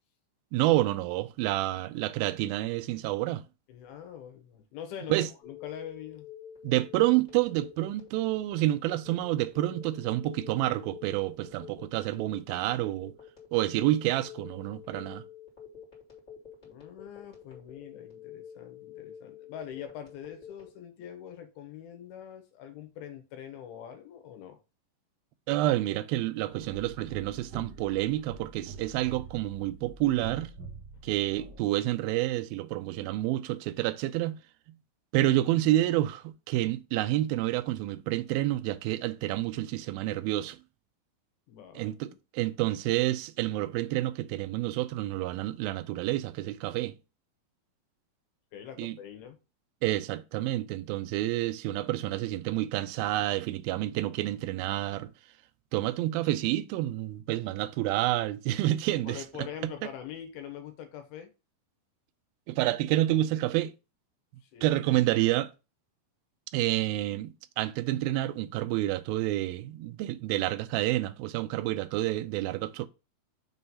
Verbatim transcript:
No, no, no. La, la creatina es insabora. Eh, Ah, bueno, vale. No sé, no, Pues nunca la he bebido. de pronto, de pronto, si nunca la has tomado, de pronto te sabe un poquito amargo, pero pues tampoco te va a hacer vomitar o, o decir, uy, qué asco. No, no, para nada. Ah, pues mira, interesante, interesante. Vale, y aparte de eso, Santiago, ¿recomiendas algún preentreno o algo o no? Ay, mira que la cuestión de los preentrenos es tan polémica porque es, es algo como muy popular que tú ves en redes y lo promocionan mucho, etcétera, etcétera. Pero yo considero que la gente no debería consumir preentrenos ya que altera mucho el sistema nervioso. Vale. Ent- entonces, el mejor preentreno que tenemos nosotros nos lo da la, la naturaleza, que es el café. Ok, la Y cafeína. exactamente, entonces, si una persona se siente muy cansada, definitivamente no quiere entrenar, tómate un cafecito, mm, pues más natural, ¿sí me Por, entiendes? por ejemplo, para mí, que no me gusta el café, Y para ti que no te gusta el café, te sí. recomendaría eh, antes de entrenar un carbohidrato de, de- de larga cadena, o sea, un carbohidrato de, de larga absorción.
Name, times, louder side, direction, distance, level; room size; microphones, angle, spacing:
voice 1, 0.5-3.4 5.1-5.3 6.6-13.1 13.5-15.2 25.5-30.5 31.0-34.4 35.1-40.6 41.8-46.9 48.8-48.9 49.8-55.1 55.7-59.2 59.6-59.9 62.5-63.7 64.6-65.5 66.5-72.9, right 15 dB, 80° right, 2.3 m, -29 dB
voice 2, 3.7-6.3 16.6-24.6 30.9-31.0 41.5-42.2 48.5-49.4 59.0-61.3 64.4-64.8, left 9 dB, 80° left, 3.0 m, -44 dB
Telephone, 5.4-20.7, left 9 dB, 15° left, 1.8 m, -48 dB
sound 1, 26.5-31.6, right 3 dB, 65° right, 1.0 m, -46 dB
6.8 x 3.1 x 5.5 m
omnidirectional pair, 4.4 m